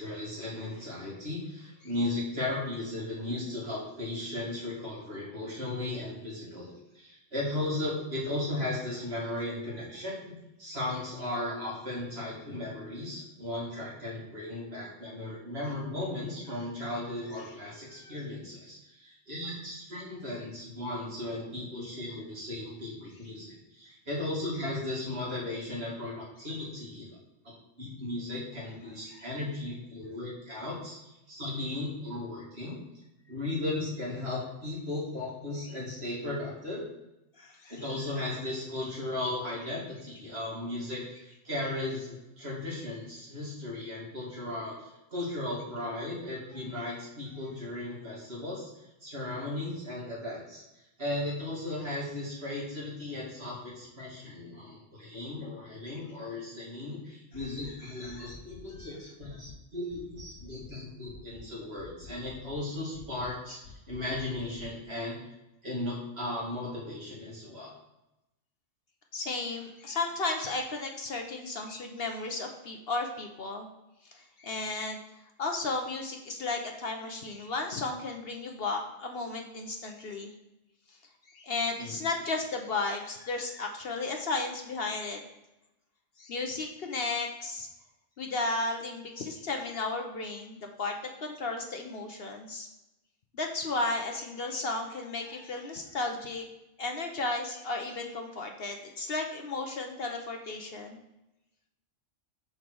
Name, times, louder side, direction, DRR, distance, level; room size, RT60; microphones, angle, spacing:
voice 1, 0.0-27.1 27.8-32.8 33.3-36.8 37.7-44.8 45.1-48.7 49.0-50.6 51.0-65.1 65.6-67.7 81.8-82.0, left 2 dB, 55° right, -6 dB, 2.8 m, -36 dB
voice 2, 37.4-37.8 58.0-58.3 69.1-73.7 74.0-75.0 75.4-80.3 80.9-81.0 81.3-85.2 86.2-87.7 88.2-91.0 91.2-92.7 93.3-96.4 96.8-101.0, left 3 dB, 55° left, 3 dB, 1.0 m, -34 dB
sound 1, 57.3-57.7 58.0-58.9 59.2-59.6 59.9-60.8 61.1-61.5 61.8-62.6 62.9-63.3 63.6-64.7, left 3 dB, 90° left, 1.2 m, -49 dB
5.2 x 4.5 x 6.2 m, 0.93 s
omnidirectional pair, 1.3 m